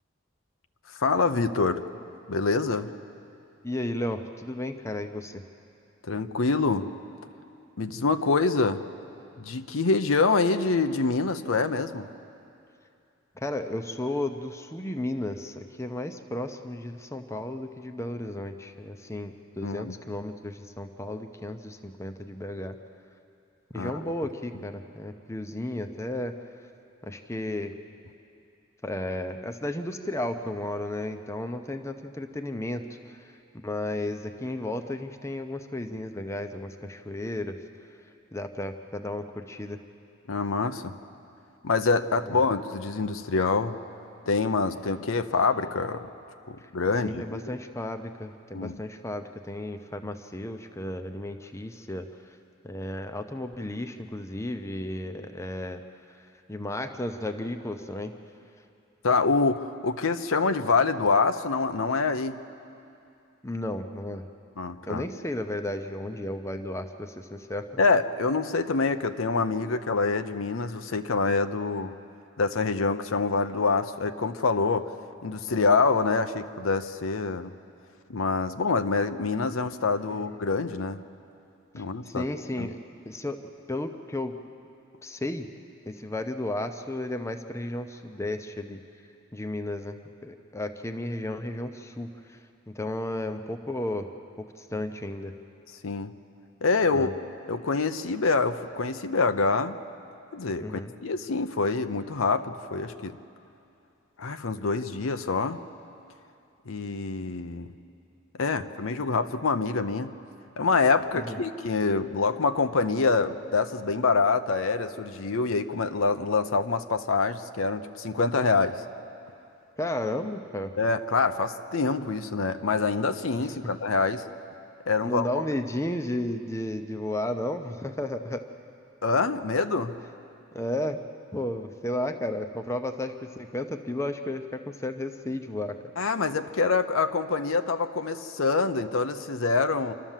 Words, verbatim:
Fala, Vitor. Beleza? E aí, Léo, tudo bem, cara? E você? Tranquilo? Me diz uma coisa, de que região aí de, de Minas tu é mesmo? Cara, eu sou do sul de Minas, aqui é mais próximo de São Paulo do que de Belo Horizonte. É assim, duzentos Hum. quilômetros de São Paulo e quinhentos e cinquenta de B H. Região Ah, boa aqui, cara. É friozinho até. Acho que é a cidade industrial que eu moro, né? Então não tem tanto entretenimento. Mas aqui em volta a gente tem algumas coisinhas legais, algumas cachoeiras, dá pra, pra dar uma curtida. ah, massa. Mas é, é bom, tu diz industrial, tem umas, tem o quê? Fábrica, tipo, Sim, grande? tem bastante fábrica, tem Hum. bastante fábrica, tem farmacêutica, alimentícia, é, automobilística, inclusive, é, de máquinas agrícolas também. Tá, o, o que eles chamam de Vale do Aço não, não é aí. Não, não é. Ah, Eu nem tá. sei, na verdade, onde é o Vale do Aço, pra ser sincero. É, eu não sei também, é que eu tenho uma amiga que ela é de Minas, eu sei que ela é do dessa região que se chama Vale do Aço. É como tu falou, industrial, né? Achei que pudesse ser, mas bom, mas Me- Minas é um estado grande, né? Não é um estado Sim, pequeno. sim. Se eu- pelo que eu sei, esse Vale do Aço, ele é mais para a região sudeste ali de Minas, né? Aqui a minha região é a região sul, então é um pouco, um pouco distante ainda. Sim. É, eu É. eu conheci B H, eu conheci B H, quer dizer, Uhum. conheci assim, foi muito rápido, foi acho que, ai, foi uns dois dias só. E é, foi meio jogo rápido, fui com uma amiga minha. É uma época que, Uhum. que logo uma companhia dessas bem barata, aérea, surgiu e aí come- la- lançava umas passagens que eram tipo cinquenta reais. Caramba, cara. É, claro, faz tempo isso, né? Mas ainda assim, cinquenta reais era um Não dá um valor. medinho de, de, de voar, não? Hã? Medo? É, pô, sei lá, cara. Comprar uma passagem por cinquenta pila, eu acho que eu ia ficar com certo receio de voar, cara. Ah, mas é porque era, a companhia estava começando, então eles fizeram.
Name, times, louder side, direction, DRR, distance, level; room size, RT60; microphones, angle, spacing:
voice 1, 1.0-1.9 2.3-2.9 6.0-6.9 7.8-8.8 9.4-12.1 19.6-19.9 23.7-24.0 40.3-41.0 41.6-43.8 44.3-46.1 46.5-47.5 48.5-48.8 59.0-62.4 64.6-65.1 67.8-72.0 72.4-74.9 75.2-77.5 78.1-81.0 81.7-82.3 82.6-82.7 95.8-96.1 96.6-97.1 97.5-99.8 100.3-103.1 104.2-105.6 106.7-107.7 108.4-110.1 110.6-118.8 120.8-124.2 124.9-125.3 129.0-129.9 136.0-139.9, left 4 dB, 75° left, 9 dB, 0.7 m, -26 dB
voice 2, 3.6-5.4 13.4-22.8 23.7-26.3 27.0-27.7 28.8-33.3 33.6-37.6 38.3-39.8 42.3-42.4 47.0-52.1 52.6-55.8 56.5-58.1 63.4-64.2 64.9-67.7 81.8-82.8 83.1-83.4 83.7-84.4 85.0-85.5 85.9-88.8 89.3-92.4 92.7-94.1 94.4-95.3 96.9-97.1 100.6-100.9 111.1-111.4 119.8-120.7 123.6-123.7 125.0-128.5 130.5-131.0 131.3-135.8, left 1 dB, 15° left, 7 dB, 0.7 m, -33 dB
28.5 x 12.5 x 7.4 m, 2.6 s
head